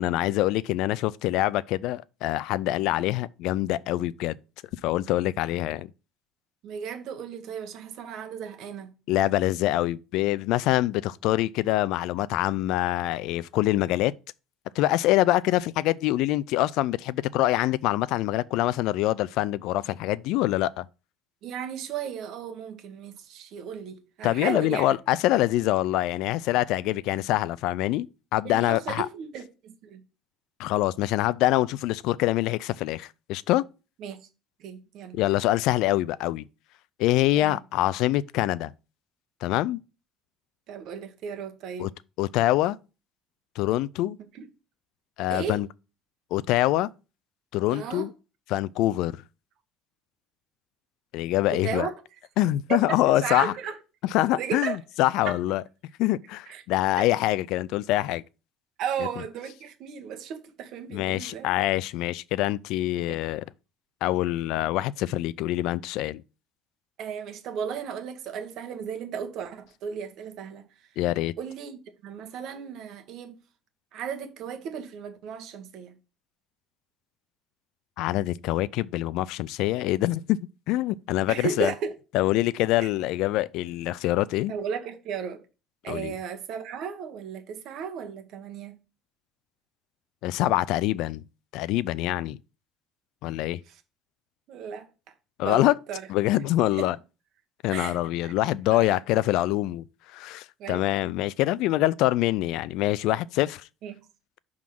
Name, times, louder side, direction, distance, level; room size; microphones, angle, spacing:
voice 1, 0.0-4.4 4.8-5.9 9.1-14.1 14.8-20.9 24.2-28.1 28.3-29.1 30.6-33.6 35.1-36.4 37.0-38.7 39.4-39.8 41.8-41.9 42.2-42.8 43.6-44.2 45.2-45.7 46.3-46.9 47.5-48.1 48.5-49.2 51.1-51.9 52.4-53.5 54.1-55.6 56.0-58.2 60.9-63.4 64.0-66.2 71.0-71.3 78.0-80.4 80.7-81.7 82.1-84.5 85.9-86.1 90.2-91.2 91.5-92.4 93.2-93.6 95.4-95.8 96.1-97.0 97.6-99.8 100.1-103.6, left 15 dB, 75° left, 0.3 m, -25 dB
voice 2, 6.6-8.9 21.4-24.9 28.4-30.0 34.0-34.2 34.6-35.2 37.3-37.6 40.7-41.9 44.3-44.5 45.3-45.6 47.7-48.1 51.5-51.9 52.7-52.8 53.1-53.8 54.3-54.8 55.3-55.4 56.5-56.6 56.9-57.1 58.8-61.5 63.1-63.2 67.0-70.7 71.4-73.3 73.9-75.9 81.3-81.9 82.8-82.9 84.5-85.4 85.8-88.8 93.7-93.8 94.5-94.9 95.4-96.0 96.7-96.9 97.7-98.3 98.7-99.0 100.6-100.8 103.8-103.9, right 7 dB, 60° right, 1.2 m, -35 dB
6.1 x 3.7 x 5.9 m
cardioid pair, 145°, 0 cm